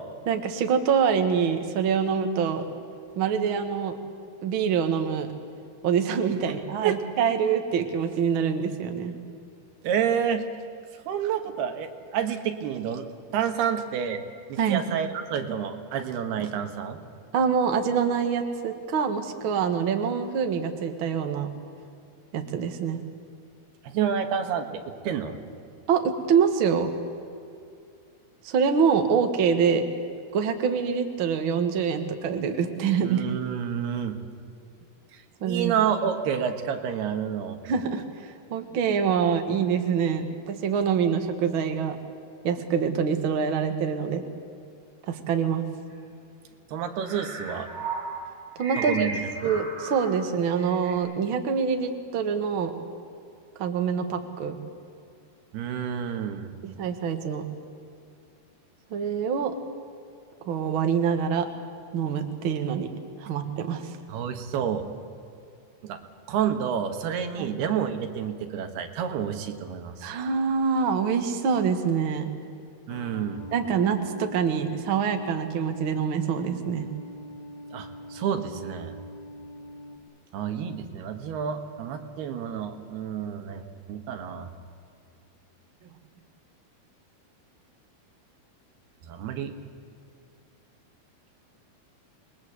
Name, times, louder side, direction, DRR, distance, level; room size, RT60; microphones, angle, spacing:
voice 1, 0.2-2.6 3.1-4.0 4.4-5.3 5.8-9.2 14.6-14.8 17.3-21.5 22.3-23.0 25.9-26.9 28.4-29.8 30.3-33.2 35.4-35.7 37.6-42.0 42.4-44.2 45.1-45.7 48.5-49.1 49.4-52.7 53.6-54.6 56.6-57.4 58.9-59.5 60.4-61.5 61.9-62.9 63.2-63.9 67.4-67.5 70.0-72.3 73.5-76.9, right 6 dB, 50° right, 6 dB, 1.6 m, -25 dB
voice 2, 9.8-10.5 10.9-13.1 13.3-14.2 14.5-17.0 23.8-25.4 33.0-34.2 35.1-37.6 46.7-47.7 48.8-49.5 55.5-56.5 64.1-64.9 65.8-66.0 66.3-70.1 72.9-73.4 77.7-78.9 80.3-84.5 89.0-89.5, right 8 dB, 80° right, 6 dB, 3.5 m, -29 dB
sound 1, 46.9-50.2 50.6-50.9, right 4 dB, 30° right, 5.3 m, -35 dB
sound 2, 72.9-80.0, equal, 75° left, 0.9 m, -42 dB
27.5 x 20.5 x 8.1 m, 2.5 s
omnidirectional pair, 4.6 m